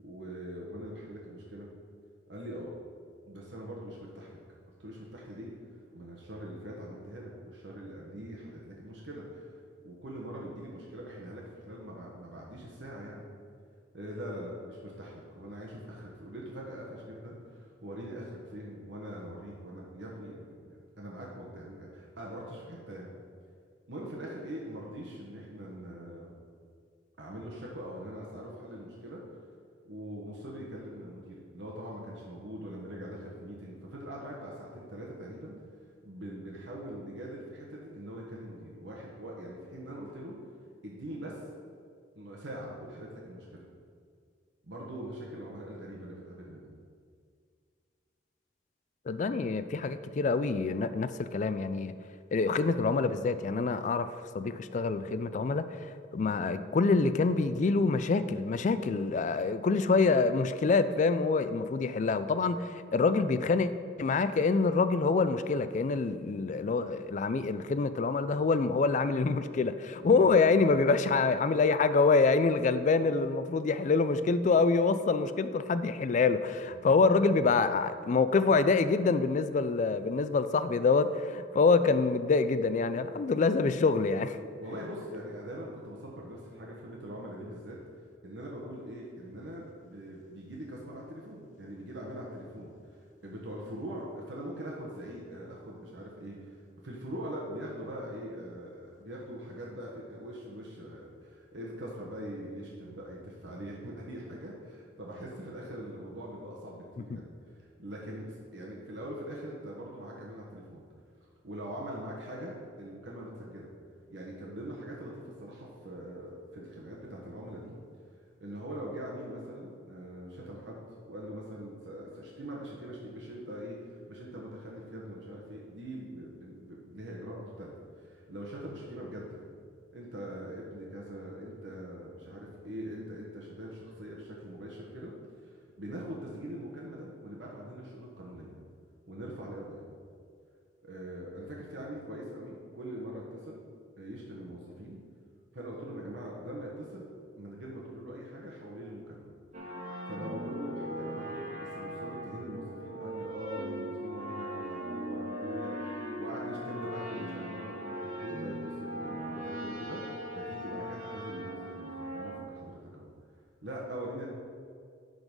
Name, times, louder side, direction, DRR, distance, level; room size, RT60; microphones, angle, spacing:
voice 1, 0.0-1.7 2.3-2.7 3.3-4.3 4.8-5.5 5.9-9.5 9.8-13.2 13.9-23.1 23.9-26.3 27.2-29.2 29.8-35.5 36.0-40.3 40.8-41.4 42.1-43.7 44.6-46.6 70.0-70.3 76.7-76.9 84.6-87.8 88.2-92.7 93.2-96.6 96.8-107.3 107.8-110.8 111.4-113.7 114.1-117.7 118.4-120.8 121.1-129.5 129.9-135.1 135.4-138.6 139.1-139.9 140.8-143.6 144.0-145.0 145.5-147.1 147.4-149.3 150.1-163.1 163.6-164.3, equal, 80° right, -3 dB, 1.2 m, -42 dB
voice 2, 49.1-51.9 52.3-54.1 54.3-63.7 64.0-84.4 107.1-107.2, left 4 dB, 40° left, 12 dB, 0.3 m, -26 dB
sound 1, 149.5-162.4, equal, 45° right, 1.0 m, -39 dB
10.5 x 3.9 x 5.2 m, 2.1 s
head